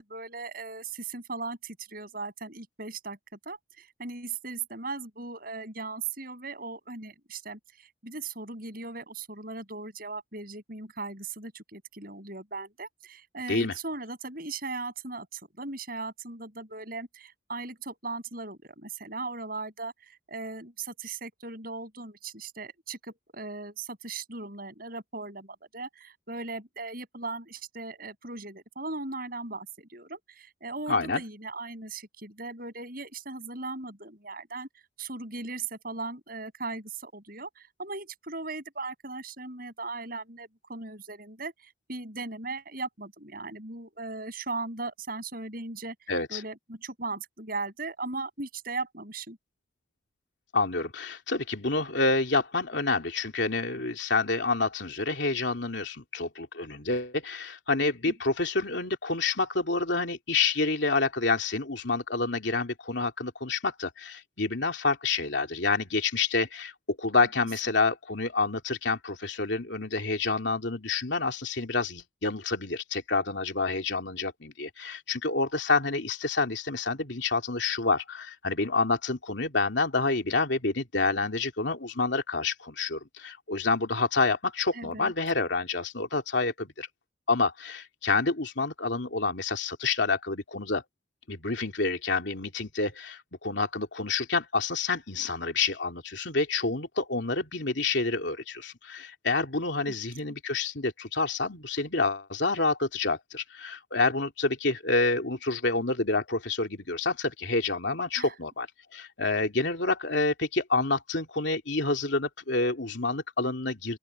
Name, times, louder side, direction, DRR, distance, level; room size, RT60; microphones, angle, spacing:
voice 1, 0.1-3.2 3.5-7.6 8.0-19.9 20.3-34.7 35.0-41.5 41.9-45.9 46.3-49.4 58.1-58.2 84.7-85.1 100.3-100.4 108.1-108.3, right 3 dB, 50° right, 7.8 m, -38 dB
voice 2, 30.9-31.2 46.1-46.4 50.5-66.7 67.0-86.9 87.3-90.8 91.3-108.7 108.9-114.0, left 3 dB, 70° left, 2.9 m, -28 dB
open air
head